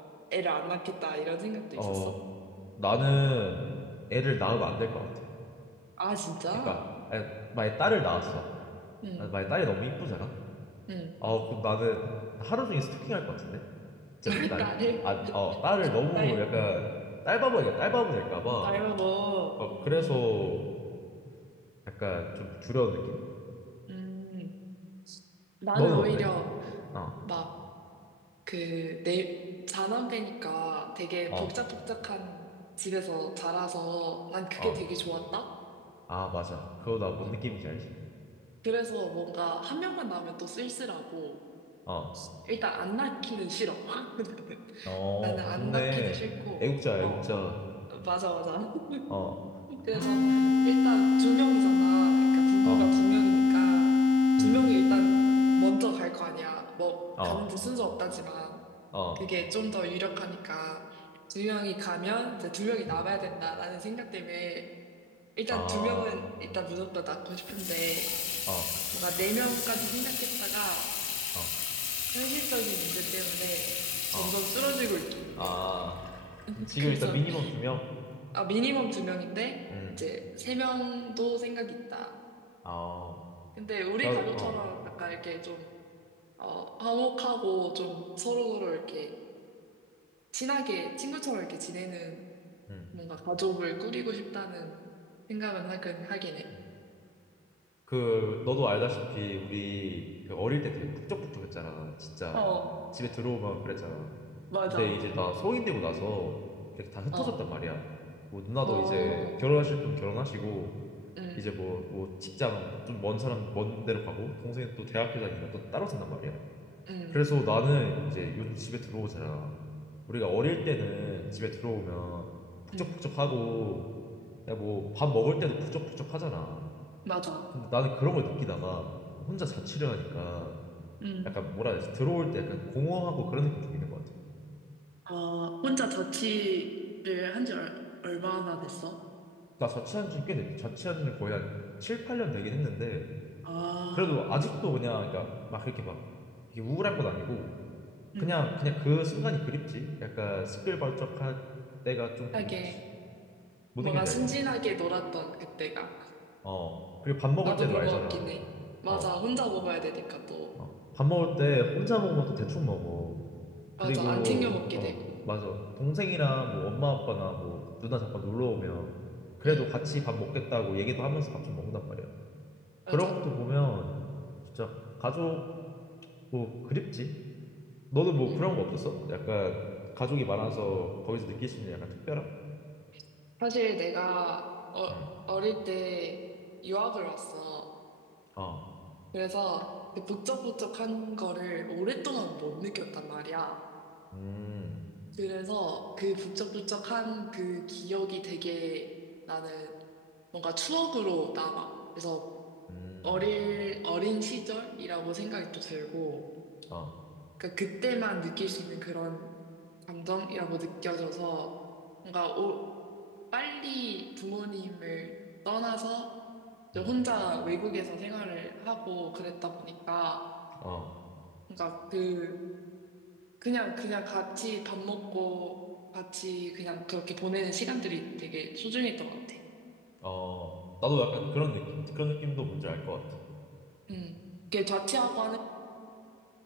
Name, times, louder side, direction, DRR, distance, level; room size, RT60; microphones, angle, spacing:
voice 1, 0.3-2.0 6.0-6.8 9.0-9.3 10.9-11.1 14.3-15.0 16.2-16.4 18.5-20.2 23.9-24.5 25.1-25.2 25.6-26.8 27.2-27.5 28.5-29.3 29.7-32.5 32.8-35.5 37.2-37.3 38.6-41.4 42.1-46.6 47.0-47.2 47.9-49.0 49.7-53.9 54.4-55.1 55.6-57.0 57.2-58.6 59.2-61.0 61.3-64.6 65.4-68.1 68.9-70.9 72.1-73.7 74.1-75.5 76.5-77.5 78.3-79.5 79.9-82.2 83.6-85.7 86.4-89.1 90.3-92.2 92.9-94.8 95.3-96.4 102.3-102.7 104.5-105.0 107.1-107.4 108.6-109.3 111.2-111.5 116.9-117.2 122.7-123.0 127.0-127.4 131.0-131.3 135.1-136.7 137.0-137.7 138.0-139.0 143.4-144.2 148.1-148.4 152.3-152.8 153.8-155.9 157.4-158.4 158.8-160.5 163.8-165.2 169.4-169.7 172.9-173.1 178.3-178.6 182.9-183.0 183.4-184.4 184.7-184.9 185.3-186.2 186.6-187.7 189.1-189.6 190.1-193.6 195.2-198.9 199.3-199.7 200.3-201.7 202.0-202.2 203.0-206.2 207.4-209.3 209.9-211.5 212.0-212.6 213.3-215.1 215.5-216.1 216.7-220.2 221.5-222.3 223.4-225.6 225.9-229.4 233.9-234.1 234.5-235.4, right 4 dB, 50° right, 9 dB, 0.5 m, -33 dB
voice 2, 1.8-2.1 2.8-3.7 4.1-5.1 6.7-6.8 7.1-8.4 9.2-10.4 11.2-12.1 12.4-13.6 14.2-14.7 15.0-16.9 17.2-18.8 19.6-20.7 22.0-23.2 25.7-26.2 26.9-27.1 31.3-31.5 34.6-34.8 36.1-37.9 41.9-42.1 44.9-46.2 46.6-47.5 49.1-49.4 49.9-50.1 52.6-52.8 54.4-54.6 57.2-57.4 58.9-59.2 65.5-66.1 68.5-68.7 71.3-71.5 74.1-74.3 75.4-76.0 76.6-77.8 79.7-79.9 82.6-83.2 84.0-84.6 92.7-92.9 97.9-102.5 102.9-104.2 104.8-106.4 106.8-107.9 108.3-110.7 111.3-116.4 117.1-119.6 120.1-122.3 122.7-123.8 124.5-126.7 127.5-128.9 129.2-130.6 131.4-134.0 139.6-141.5 141.8-143.1 143.9-146.0 146.5-147.5 148.2-151.4 151.9-152.3 153.8-154.2 156.4-156.8 157.0-158.2 158.9-159.1 160.6-163.2 163.8-164.5 164.7-164.9 165.3-168.9 169.4-172.1 172.9-173.9 174.5-174.7 175.0-175.4 176.3-177.2 177.9-179.6 180.0-182.3 184.9-185.1 188.4-188.6 194.1-194.8 202.7-203.2 206.7-206.9 216.7-216.9 220.6-220.9 230.0-230.5 230.8-231.6 232.0-233.0, left 1 dB, 15° left, 6 dB, 0.4 m, -31 dB
sound 1, 50.0-56.0, left 4 dB, 65° left, 0.9 m, -23 dB
Water tap faucet / Sink (filling or washing), 67.3-76.9, left 8 dB, 90° left, 1.1 m, -34 dB
11.5 x 7.7 x 4.2 m, 2.4 s
head